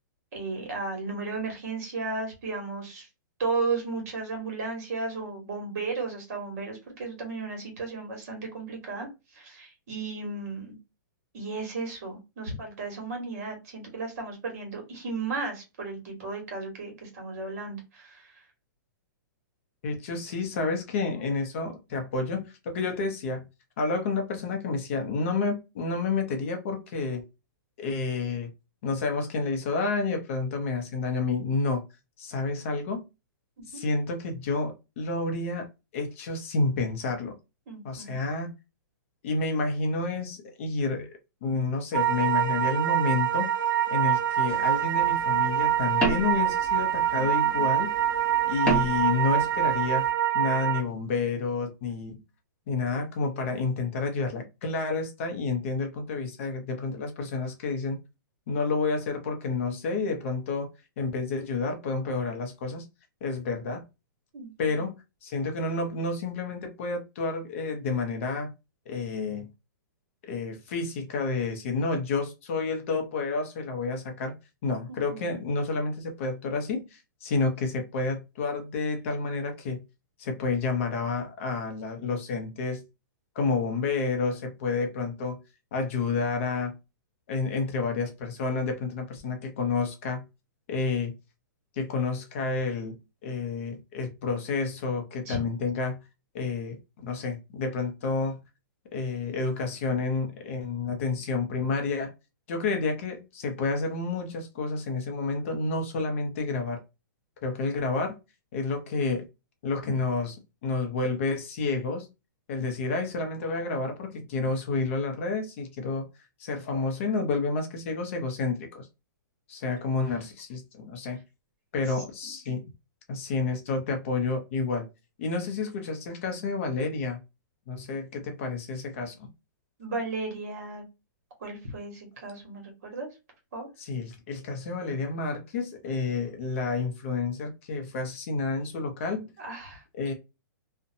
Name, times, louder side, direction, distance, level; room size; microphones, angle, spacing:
voice 1, 0.3-3.1 3.4-10.8 11.3-18.4 33.7-33.8 37.7-38.2 47.1-47.7 64.3-64.8 74.9-75.4 95.3-95.4 121.9-122.0 129.8-130.8 131.4-133.1 133.5-133.7 139.4-139.8, right 3 dB, 45° right, 1.2 m, -34 dB
voice 2, 19.8-23.4 23.8-27.2 27.8-28.5 28.8-31.8 32.2-33.0 33.7-35.7 35.9-37.3 37.8-38.5 39.2-41.1 41.4-43.5 43.9-47.9 48.5-50.1 50.3-52.2 52.7-58.0 58.5-60.7 61.0-62.9 63.2-63.8 64.6-68.5 68.9-69.5 70.2-74.4 74.6-79.8 80.2-82.8 83.4-85.4 85.7-86.8 87.3-90.2 90.7-91.1 91.8-96.0 96.3-98.4 98.9-102.1 102.5-106.8 107.4-108.2 108.5-109.2 109.6-110.4 110.6-112.1 112.5-116.1 116.4-118.9 119.5-121.2 121.7-122.6 123.1-124.9 125.2-127.2 127.7-129.3 133.8-139.3 140.0-140.1, left 4 dB, 40° left, 0.6 m, -30 dB
sound 1, 41.9-50.8, right 11 dB, 75° right, 0.4 m, -25 dB
sound 2, 44.5-50.1, right 1 dB, 10° left, 0.7 m, -34 dB
2.6 x 2.1 x 2.6 m
hypercardioid pair, 165°, 11 cm